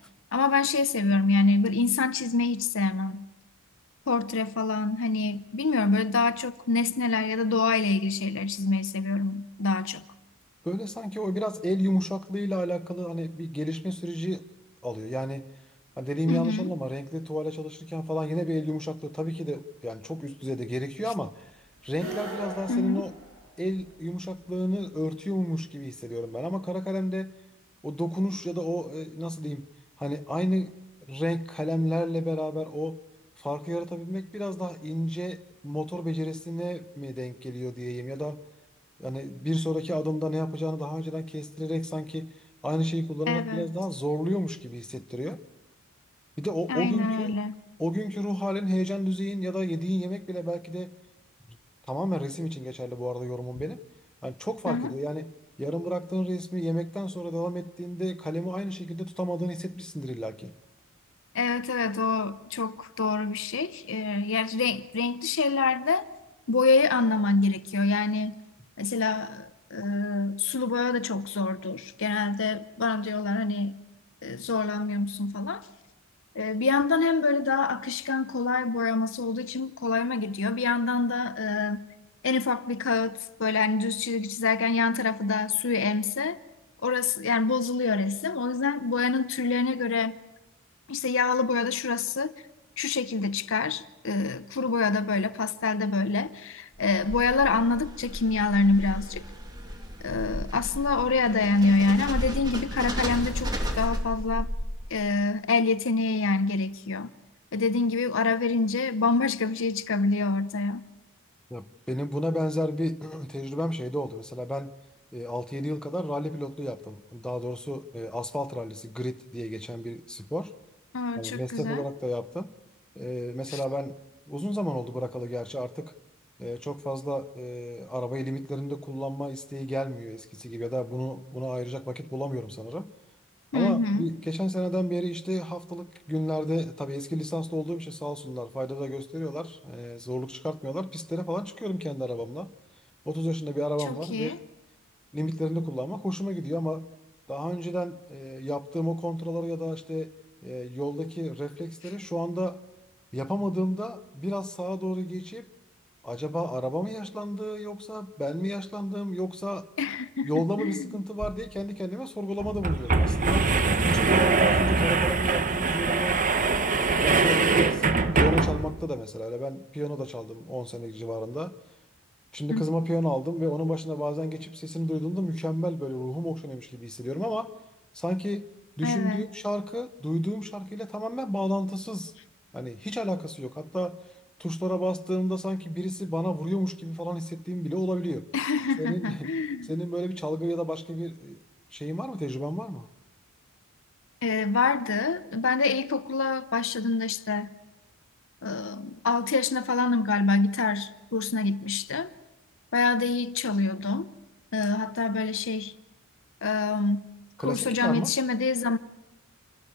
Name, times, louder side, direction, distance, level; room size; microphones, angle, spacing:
voice 1, 0.3-3.2 4.1-10.0 16.3-16.7 22.7-23.0 43.3-43.7 46.7-47.5 54.7-54.9 61.3-66.1 66.5-68.3 68.8-73.8 74.2-75.7 76.3-81.8 82.2-86.4 86.8-90.1 90.9-92.3 92.8-99.2 100.0-104.5 104.9-107.1 107.5-110.8 120.9-121.8 123.5-123.6 133.5-134.1 143.9-144.4 159.8-160.8 172.5-172.6 178.8-179.3 188.3-189.7 194.2-197.5 198.4-202.1 202.7-204.1 204.5-205.7 206.4-207.0 207.4-208.8, left 4 dB, 60° left, 0.8 m, -26 dB
voice 2, 10.6-14.4 14.8-15.5 16.0-21.4 21.8-23.1 23.6-27.3 27.8-29.6 30.0-30.8 31.1-33.0 33.4-38.4 39.0-42.3 42.6-45.4 46.4-47.3 47.8-50.9 51.5-51.6 51.9-53.8 54.2-55.3 55.6-60.5 111.5-114.7 115.1-120.5 121.2-122.5 123.0-124.0 124.3-125.9 126.4-132.9 133.5-142.5 143.1-144.4 145.1-146.9 147.3-150.1 150.4-152.6 153.1-155.5 156.0-159.7 160.2-163.5 163.8-166.2 166.7-171.6 172.3-177.5 177.9-178.5 178.8-182.1 182.5-184.0 184.4-188.3 188.8-189.3 189.7-191.4 191.7-192.9 207.4-208.1, equal, 5° left, 0.8 m, -31 dB
sound 1, 21.9-23.9, right 1 dB, 70° right, 7.8 m, -38 dB
sound 2, 96.8-105.1, equal, 20° right, 2.5 m, -33 dB
sound 3, 161.2-161.3 161.6-161.7 162.4-168.8, right 3 dB, 35° right, 1.1 m, -23 dB
27.5 x 13.5 x 9.8 m
head